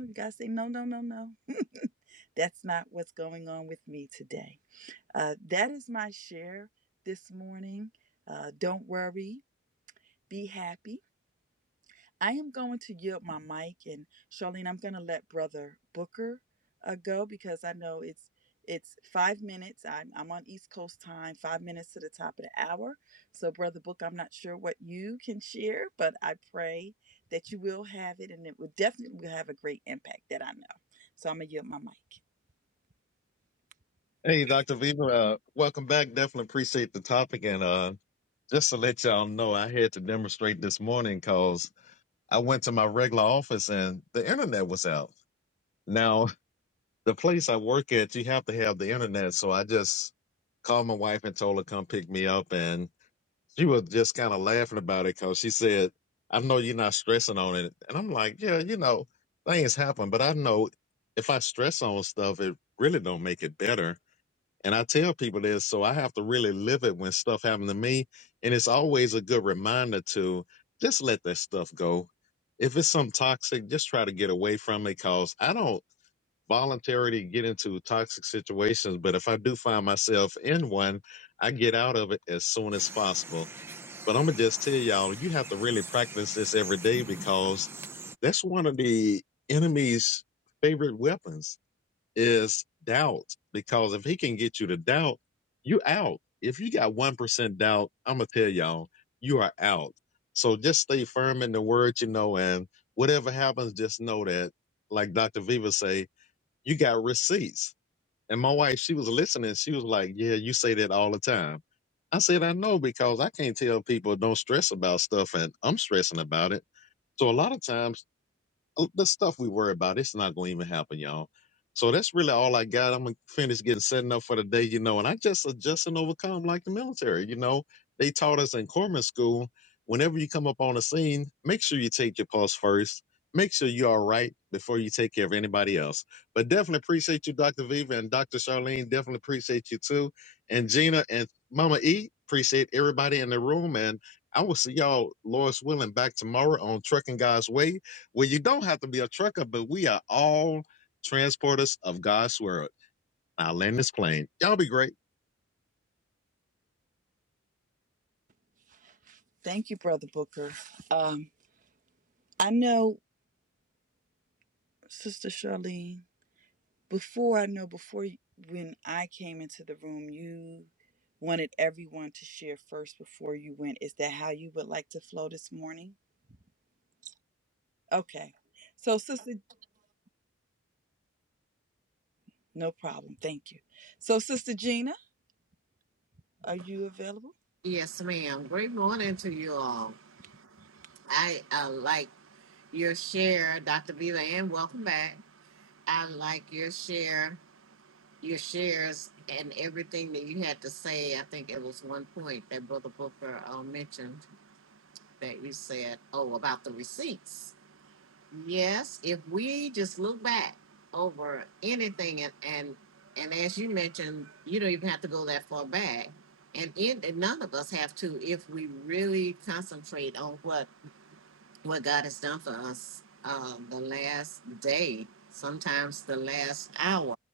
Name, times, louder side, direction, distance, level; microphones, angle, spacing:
voice 1, 0.0-6.7 7.1-7.9 8.3-9.4 10.3-11.0 12.0-14.0 14.3-16.4 16.8-18.1 18.7-18.8 19.1-26.9 27.3-30.7 31.2-31.9 34.5-34.6 158.8-159.2 159.4-161.3 162.4-163.0 164.9-166.0 166.9-170.7 171.2-175.9 177.9-178.2 178.8-179.4 182.5-185.0 186.4-187.3, right 2 dB, 40° right, 1.4 m, -34 dB
voice 2, 34.2-38.0 38.5-41.7 42.3-45.1 45.9-46.3 47.1-50.1 50.6-52.9 53.6-55.9 56.3-59.0 59.5-60.7 61.2-64.0 64.6-70.4 70.8-72.1 72.6-75.8 76.5-83.5 84.1-87.7 88.2-89.2 89.5-90.2 90.6-91.5 92.2-93.2 93.5-95.2 95.7-98.9 99.2-99.9 100.4-102.7 103.0-104.5 104.9-106.1 106.7-107.7 108.3-111.6 112.1-116.6 117.2-118.0 118.8-121.3 121.8-127.6 128.0-129.5 129.9-133.0 133.3-150.6 151.0-152.7 153.4-154.9, left 5 dB, 35° left, 0.3 m, -27 dB
sound 1, 82.7-88.2, right 3 dB, 10° right, 0.7 m, -42 dB
voice 3, 187.6-197.5 198.2-204.4 205.2-208.1 208.3-216.2 216.5-227.2, right 5 dB, 85° right, 1.0 m, -33 dB
head